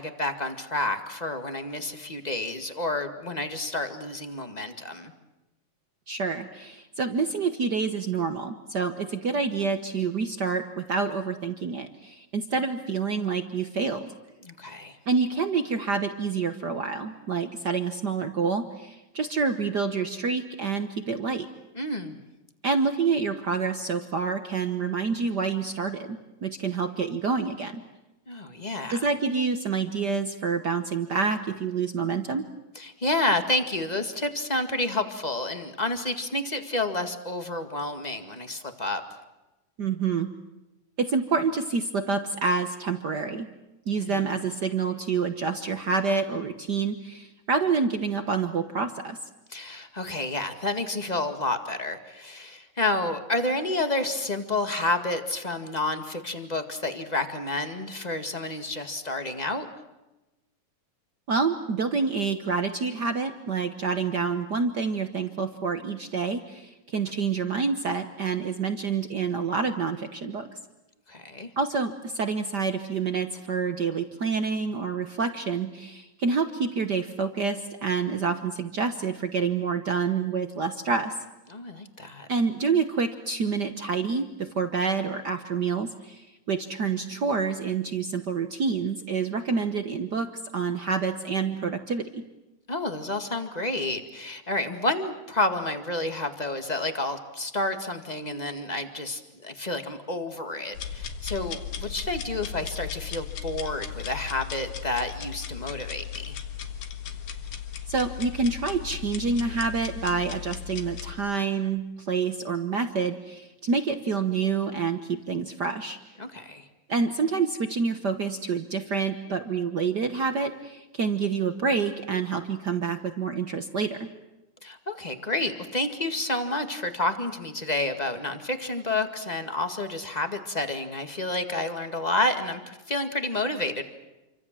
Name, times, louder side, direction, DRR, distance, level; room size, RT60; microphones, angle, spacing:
voice 1, 0.0-5.1 14.4-15.0 21.7-22.2 28.3-29.1 32.7-39.0 44.0-44.4 49.5-59.7 71.1-71.5 81.5-82.3 92.7-106.3 116.2-116.6 124.6-133.8, left 2 dB, 20° left, 7 dB, 1.3 m, -30 dB
voice 2, 6.1-14.1 15.1-21.5 22.6-27.8 28.9-32.4 39.8-40.3 41.0-43.5 43.9-49.2 61.3-70.5 71.6-81.1 82.3-92.2 107.9-116.0 116.9-124.1, right 5 dB, 75° right, 8 dB, 0.9 m, -27 dB
sound 1, 100.7-111.1, left 8 dB, 70° left, 3.1 m, -36 dB
28.5 x 25.0 x 7.6 m, 1.0 s
omnidirectional pair, 3.7 m